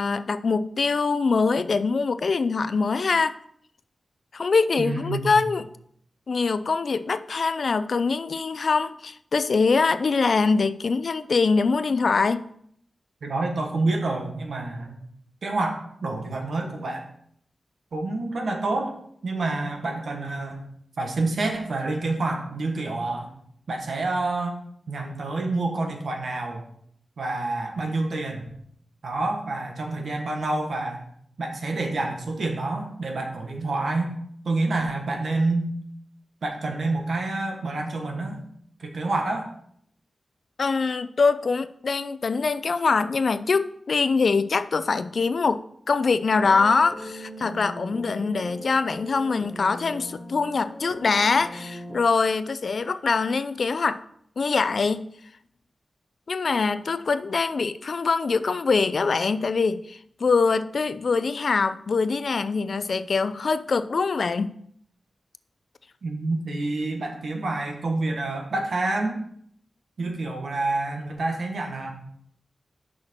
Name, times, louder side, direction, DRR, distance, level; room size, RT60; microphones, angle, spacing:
voice 1, 0.0-3.4 4.3-5.7 6.3-12.5 40.6-54.0 54.4-55.1 56.3-64.5, left 4 dB, 60° left, 13 dB, 0.4 m, -23 dB
voice 2, 4.8-5.4 13.2-15.0 15.4-17.0 17.9-18.9 19.2-20.6 21.0-23.3 23.7-24.6 24.9-26.6 27.2-28.4 29.0-31.0 31.4-34.1 34.4-35.7 36.4-38.4 38.8-39.5 66.0-69.2 70.0-71.9, right 2 dB, 75° right, 3 dB, 1.4 m, -28 dB
sound 1, 46.4-52.0, equal, ahead, 0.8 m, -39 dB
6.5 x 5.7 x 4.4 m, 0.67 s
wide cardioid pair, 100°, 0 cm